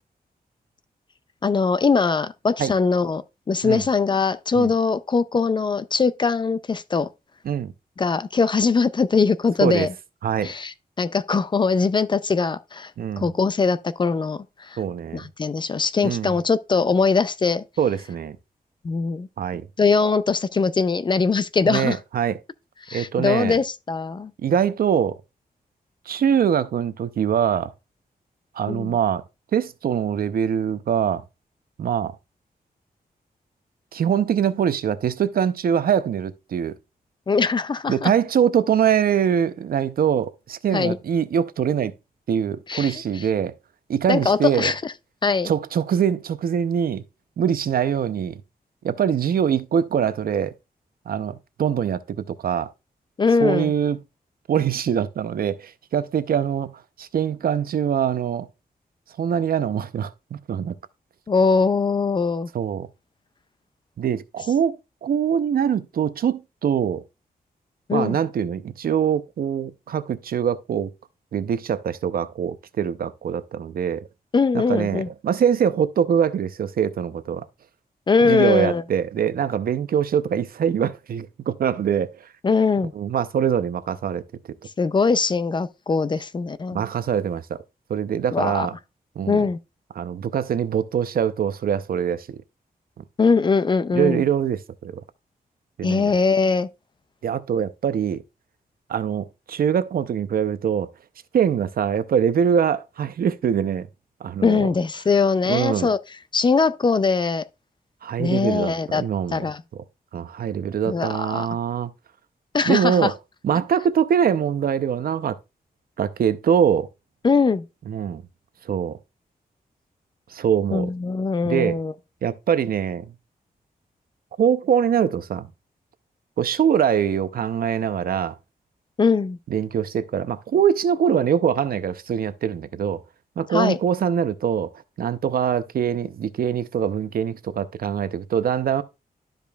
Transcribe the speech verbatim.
あの、今、脇さはい。んの娘うん。さんがちょううん。ど高校の中間テストうん。が今日始まったということで、そうです。はい。なんかこう、自分たちが高うん。校生だった頃の、そうね。なんて言うんでしょう、試験期間をうん。ちょっと思い出して、そうですね。うん、はい。ドヨーンとした気持ちになりますけど、ね、はい。えっとどうでね、した？意外と中学の時は、あの、うん、まあ、テストのレベルが、まあ、基本的なポリシーはテスト期間中は早く寝るっていう。で、体調を整えないと試験がはい。いい、よく取れないっていうポリシーで、いかにしなんか音、て、はい。直、直前、直前に無理しないように、やっぱり授業一個一個の後で、あの、どんどんやっていくとか、うそうん。いうポリシーだったので、比較的あの、試験期間中は、あの、そんなに嫌な思いはなく。おー。そう。で、高校になると、ちょっと、まあ、なうん。んていうの、一応、こう、各中学校でできちゃった人が、こう、来てる学校だったので、うんなんかね、うんまあ、先生ほっとくわけですよ、生徒のことは。うん。授業をやって、で、なんか勉強しろとか一切言わない子なので、うん。うん。うん、まあ、それぞれ任されててと。すごい進学校ですね。任されてました。それで、だから、わあ。うん、うん。あの、部活に没頭しちゃうと、それはそれだし、うん、うんうんうんいろいろ、いうん。ろいろでした、それは。でへね、え。で、あと、やっぱり、あの、中学校の時に比べると、試験がさ、やっぱりレベルがハイレベルでね、あうんの、ですよね。そう。うん、進学校で、ハイレベルだった。ねえ、だっ今たら、思うと。うん、ハイレベルだうったわな。でも、ー。全く解けない問題ではなかったけど、うん。うん、そう、そうう思う。で、ん。やっぱりね、高校になるとさ、こう将来を考えながら、うん。勉強していくから、まあ、高いちの頃はね、よくわかんないから普通にやってるんだけど、まあ、高に、はい。高さんになると、なんとか系に、理系に行くとか文系に行くとかって考えていくと、だんだん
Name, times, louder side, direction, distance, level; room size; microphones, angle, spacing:
voice 1, 1.4-3.2 3.5-7.1 8.0-9.9 10.4-12.9 13.2-14.8 15.1-17.6 18.8-19.3 19.8-22.0 22.9-24.3 28.7-29.0 37.3-38.1 40.7-41.0 42.7-43.0 44.1-44.9 45.2-45.5 53.2-53.7 61.3-62.5 67.9-68.2 74.3-75.1 78.1-78.8 82.4-82.9 84.8-86.8 88.3-88.7 89.3-89.6 93.2-94.2 95.8-96.7 104.4-106.0 106.3-107.4 108.2-109.0 109.3-109.6 110.9-111.5 112.5-113.1 117.2-117.7 120.7-121.9 129.0-129.4 133.5-133.8, left 4 dB, 30° left, 0.4 m, -21 dB
voice 2, 10.2-10.5 13.0-13.3 14.8-15.2 16.0-16.3 17.8-18.4 19.4-19.7 21.7-22.4 22.9-23.6 24.4-25.2 26.1-27.7 28.6-29.2 29.5-31.2 31.8-32.2 33.9-36.8 37.9-41.9 42.3-43.5 43.9-44.7 45.4-47.0 47.4-48.4 48.8-50.5 51.1-52.7 53.4-54.0 54.5-58.5 59.2-60.7 62.5-62.9 64.0-67.0 67.9-70.9 71.3-74.1 74.5-77.5 78.2-82.3 82.9-84.2 86.7-87.6 87.9-88.7 89.2-89.5 90.0-92.4 93.9-95.0 95.8-96.1 97.2-98.2 98.9-100.9 101.3-103.9 104.2-104.7 105.5-105.9 108.0-109.5 110.1-111.9 112.7-113.1 113.4-115.4 116.0-116.9 117.9-118.2 118.7-119.0 120.3-120.9 121.4-121.8 122.2-123.1 124.4-125.5 126.4-128.4 129.5-133.0 133.4-134.7 135.0-138.8, right 8 dB, 70° right, 0.6 m, -23 dB
12.5 x 5.2 x 2.3 m
wide cardioid pair, 140°, 16 cm